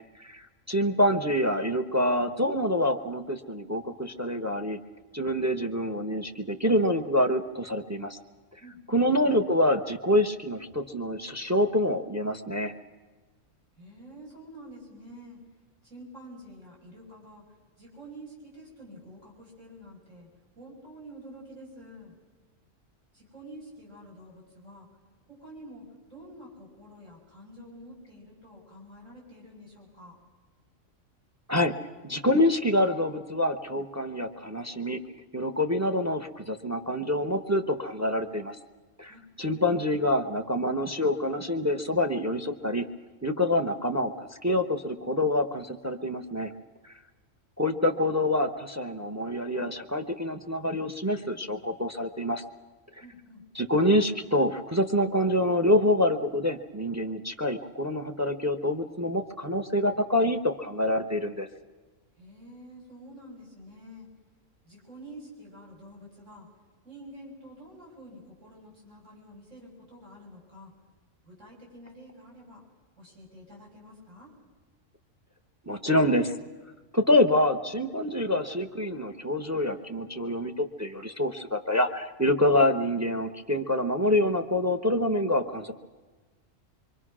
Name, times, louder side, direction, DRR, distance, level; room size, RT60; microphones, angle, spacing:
voice 1, 0.2-4.8 5.1-8.2 8.9-12.7 31.5-31.7 32.0-35.0 35.3-38.6 39.0-42.9 43.2-46.5 47.6-52.4 53.5-61.5 75.7-76.3 76.9-85.7, left 1 dB, 15° right, 7 dB, 0.8 m, -26 dB
voice 2, 8.6-9.0 13.8-15.4 15.8-17.4 17.8-20.3 20.6-22.2 23.1-24.9 25.3-30.2 39.1-39.3 53.0-53.4 62.2-64.1 64.6-66.5 66.8-70.7 71.2-72.6 73.0-74.3, equal, 65° right, -4 dB, 6.5 m, -48 dB
25.5 x 23.5 x 6.2 m, 1.3 s
omnidirectional pair, 1.4 m